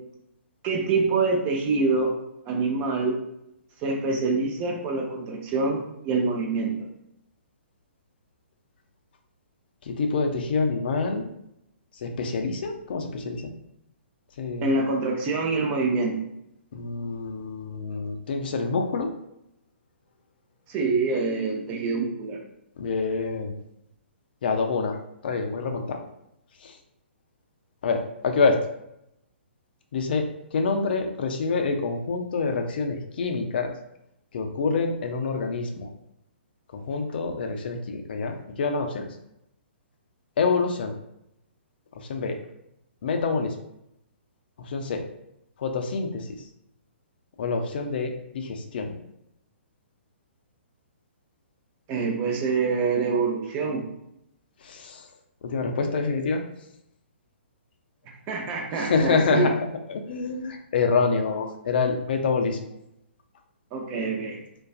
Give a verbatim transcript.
¿qué tipo de tejido animal se especializa por la contracción y el movimiento? ¿Qué tipo de tejido animal se especializa? ¿Cómo se especializa? Se... En la contracción y el movimiento. Mm, ¿Tiene que ser el músculo? Sí, el tejido muscular. Bien. Ya, dos una. Está bien, voy a remontar. A ver, aquí va esto. Dice, ¿qué nombre recibe el conjunto de reacciones químicas que ocurren en un organismo? Conjunto de reacciones químicas, ¿ya? Aquí van las opciones. Evolución. Opción B. Metabolismo. Opción C. Fotosíntesis. O la opción D. Digestión. Eh, puede ser evolución. Última respuesta definitiva. Erróneo. Era el metabolismo. Ok, ok.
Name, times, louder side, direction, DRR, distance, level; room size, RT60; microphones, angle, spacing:
voice 1, 0.6-2.1 2.5-3.2 3.8-6.8 14.6-16.2 20.7-22.4 51.9-53.8 58.3-59.5 63.7-64.4, right 4 dB, 25° right, 0 dB, 0.5 m, -25 dB
voice 2, 9.8-11.3 12.0-13.5 14.4-14.7 16.7-19.1 22.8-23.5 24.4-25.0 25.2-26.0 26.6-26.7 27.8-28.6 29.9-33.7 34.3-35.9 36.7-39.1 40.4-40.9 42.1-42.4 43.0-43.5 44.7-45.0 45.6-46.3 47.4-49.0 54.6-55.0 55.4-56.4 58.8-59.6 59.9-62.7, left 4 dB, 55° left, 4 dB, 0.4 m, -26 dB
2.4 x 2.2 x 2.4 m, 0.80 s
figure-of-eight pair, 125°, 6 cm